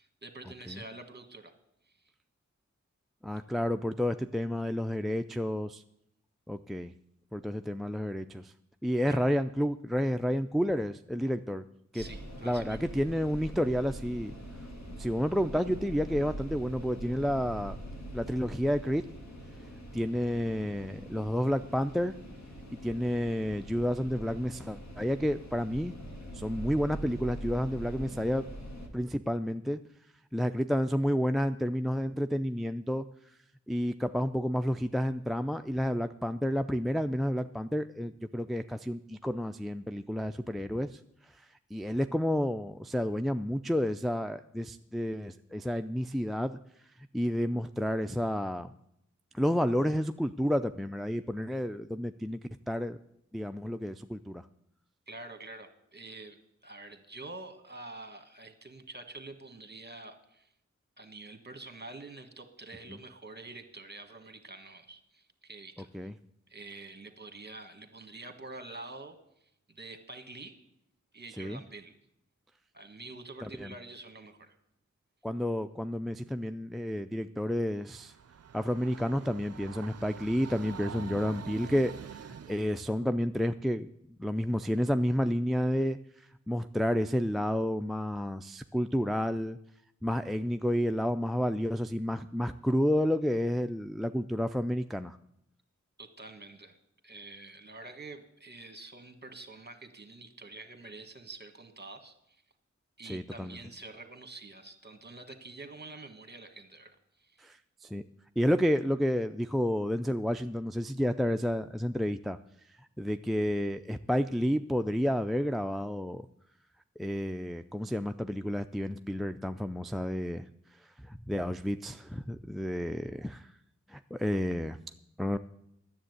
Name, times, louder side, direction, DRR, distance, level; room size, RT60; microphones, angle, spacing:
voice 1, 0.0-1.5 1.9-2.1 9.1-9.3 11.9-12.8 55.1-56.4 56.6-60.5 61.0-65.9 66.5-69.2 69.7-70.5 71.1-71.9 72.7-74.5 96.0-96.8 97.0-102.4 103.0-107.4, right 2 dB, 35° right, 7 dB, 1.5 m, -47 dB
voice 2, 3.2-5.8 6.5-6.9 7.3-8.5 8.8-11.6 11.9-12.1 12.4-14.3 15.0-17.8 18.1-19.0 19.9-22.1 22.8-25.9 26.3-28.5 28.9-29.8 30.3-33.0 33.7-41.0 41.7-46.6 47.1-48.7 49.3-52.4 52.7-53.0 53.3-54.4 65.9-66.1 71.4-71.6 73.4-73.7 75.2-78.1 78.5-83.9 84.2-86.0 86.5-89.6 90.0-95.2 103.0-103.6 107.4-108.0 108.4-112.4 113.0-116.2 117.0-120.5 121.0-123.5 123.9-124.8 125.2-125.4, equal, ahead, 8 dB, 0.4 m, -30 dB
sound 1, 12.0-28.9, right 1 dB, 65° left, 2.0 m, -43 dB
Train, 77.9-82.8, right 7 dB, 55° right, 0.5 m, -45 dB
10.0 x 7.7 x 8.0 m, 0.78 s
cardioid pair, 50°, 30 cm